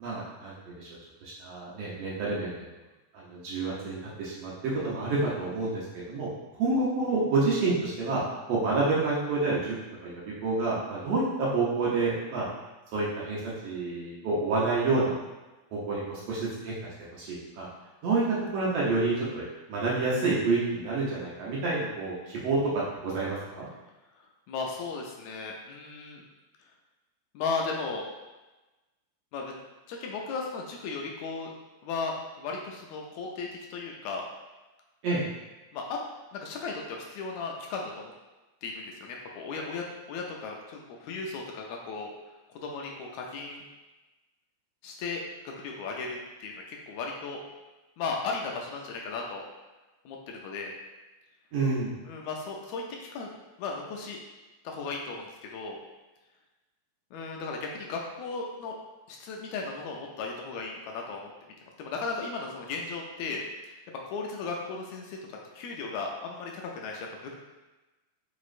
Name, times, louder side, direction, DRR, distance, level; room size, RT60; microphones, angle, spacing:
voice 1, 0.0-0.9 1.2-2.5 3.1-6.3 6.6-8.2 8.5-9.7 10.0-12.5 12.9-15.1 15.7-16.8 17.1-17.7 18.0-23.7 35.0-35.2 51.5-51.9, right 3 dB, 70° right, -6 dB, 1.7 m, -28 dB
voice 2, 24.5-26.2 27.3-28.0 29.3-29.5 29.9-31.5 31.8-34.3 35.7-36.0 36.3-38.1 38.6-42.1 42.5-43.6 44.8-47.4 48.0-49.4 50.1-50.7 52.1-53.3 53.6-54.2 54.6-55.8 57.1-58.8 59.1-61.3 61.8-63.4 63.9-67.3, left 4 dB, 80° left, 0 dB, 1.9 m, -36 dB
6.1 x 3.0 x 2.5 m, 1.1 s
omnidirectional pair, 3.3 m